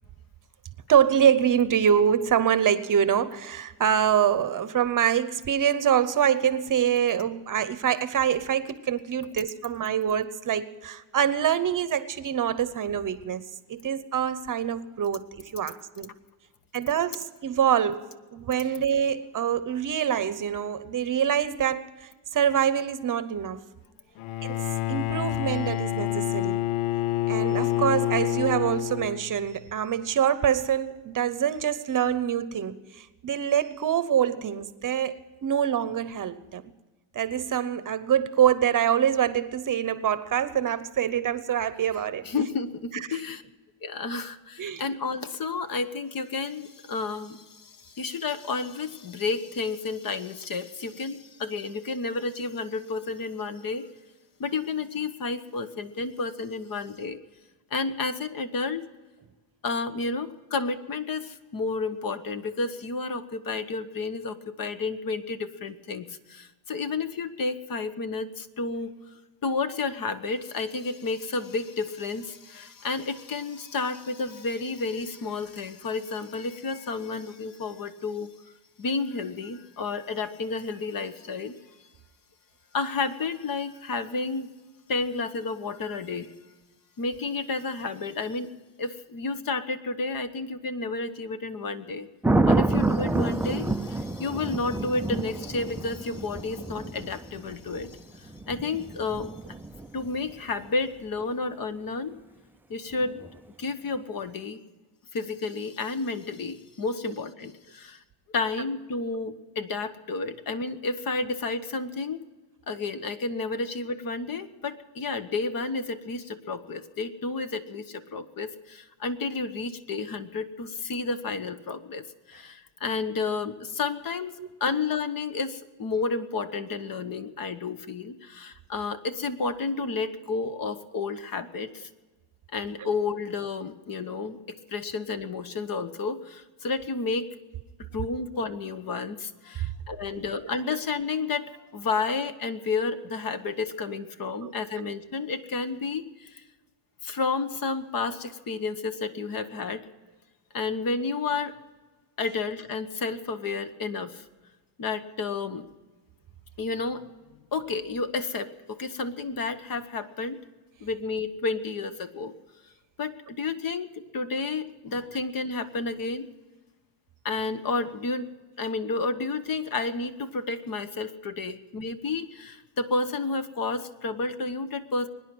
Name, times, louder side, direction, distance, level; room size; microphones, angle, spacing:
voice 1, 0.9-13.4 13.7-16.1 16.7-23.6 24.4-24.6 24.9-26.6 27.3-36.6 37.1-42.3 43.1-43.2 44.6-44.8 124.4-124.5 132.8-132.9 144.4-144.5 144.8-144.9, right 9 dB, 40° right, 0.9 m, -25 dB
Bowed string instrument, 24.2-29.4, left 15 dB, 80° left, 0.6 m, -27 dB
voice 2, 42.2-43.4 43.8-53.9 54.4-57.2 57.7-58.9 59.6-68.9 69.4-78.4 78.8-81.6 82.7-84.5 84.9-86.3 87.0-88.5 88.8-92.1 92.4-99.3 99.9-102.2 102.7-103.2 103.6-104.6 105.1-108.0 108.3-112.2 112.7-131.9 132.5-137.3 137.8-146.4 147.0-149.9 150.5-151.5 152.2-154.2 154.8-155.7 156.6-157.0 157.5-160.4 160.8-162.3 163.0-166.3 167.2-168.3 168.6-175.1, left 4 dB, 45° left, 1.2 m, -31 dB
Thunder, 92.2-100.3 103.0-103.4, right 2 dB, 5° right, 0.4 m, -28 dB
22.5 x 10.0 x 6.1 m
cardioid pair, 115°, 48 cm